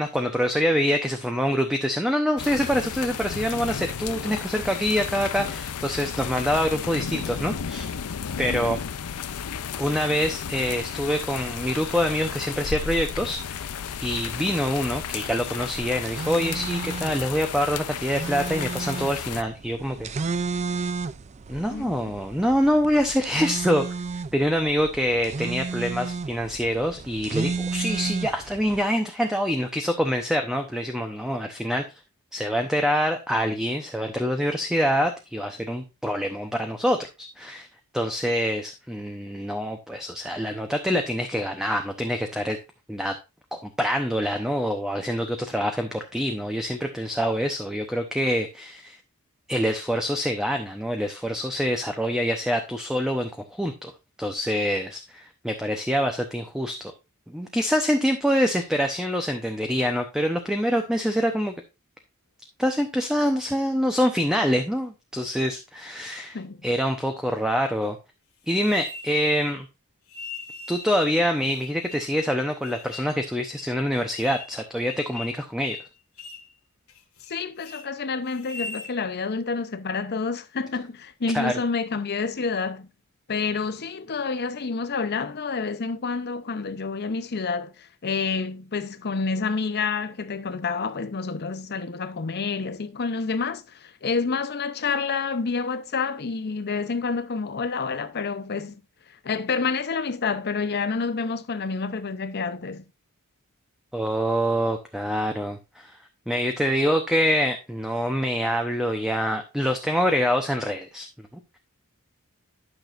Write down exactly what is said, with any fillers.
Cuando el profesor ya veía que se formaba un grupito, decía, no, no, no, ustedes se parecen, ustedes se parecen, ya no van a hacer, tú tienes que hacer aquí, acá, acá. Entonces nos mandaba a grupos distintos, ¿no? Pero una vez eh, estuve con mi grupo de amigos que siempre hacía proyectos y vino uno que ya lo conocía y nos dijo, oye, sí, ¿qué tal? Les voy a pagar una cantidad de plata y me pasan todo al final. Y yo como que, no, no, no voy a hacer eso. Tenía un amigo que tenía problemas financieros y le dijo, sí, sí, ya, está bien, ya, entra, entra. Y nos quiso convencer, ¿no? Pero le decimos, no, al final se va a enterar alguien, se va a enterar la universidad y va a ser un problemón para nosotros. Entonces, mm, no, pues, o sea, la nota te la tienes que ganar, no tienes que estar eh, na- comprándola, ¿no? O haciendo que otros trabajen por ti, ¿no? Yo siempre he pensado eso. Yo creo que el esfuerzo se gana, ¿no? El esfuerzo se desarrolla ya sea tú solo o en conjunto. Entonces, me parecía bastante injusto. Quizás en tiempo de desesperación los entendería, ¿no? Pero en los primeros meses era como que estás empezando, o sea, no son finales, ¿no? Entonces, era un poco raro. Y dime, em, tú todavía me, me dijiste que te sigues hablando con las personas que estuviste estudiando en la universidad, o sea, todavía te comunicas con ellos. Sí, pues ocasionalmente yo creo que la vida adulta nos separa a todos. Yo incluso Claro. me cambié de ciudad, pero sí, todavía seguimos hablando de vez en cuando, cuando yo voy a mi ciudad, eh, pues con esa amiga que te contaba, pues nosotras salimos a comer y así con los demás. Es más una charla vía WhatsApp y de vez en cuando como hola, hola, pero pues eh, permanece la amistad, pero ya no nos vemos con la misma frecuencia que antes. Oh, claro. Me, yo te digo que no me hablo ya. Los tengo agregados en redes, ¿no?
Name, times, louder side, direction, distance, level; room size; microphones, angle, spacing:
voice 1, 0.0-7.9 8.4-8.8 9.8-13.7 14.0-20.1 21.5-23.9 24.3-31.8 32.3-37.7 37.9-42.6 42.9-43.2 43.5-49.0 49.5-53.9 54.2-56.9 57.3-61.5 62.6-68.0 68.5-69.7 70.7-75.8 81.3-81.6 103.9-106.0 106.3-111.1, equal, 5° right, 0.8 m, -25 dB
sound 1, 2.4-19.4, left 7 dB, 90° left, 0.6 m, -33 dB
sound 2, 15.9-28.8, right 4 dB, 30° right, 0.4 m, -33 dB
sound 3, 68.6-69.5 70.1-70.9 71.4-72.2 72.6-73.1 73.6-73.7 74.1-74.6 74.9-75.4 75.7-75.9 76.2-76.5 76.9-77.3 77.6-77.8 78.3-78.9, left 4 dB, 70° left, 2.2 m, -39 dB
voice 2, 77.3-82.9 83.3-98.8 99.2-102.8, left 4 dB, 50° left, 0.7 m, -28 dB
12.0 x 6.2 x 2.5 m
head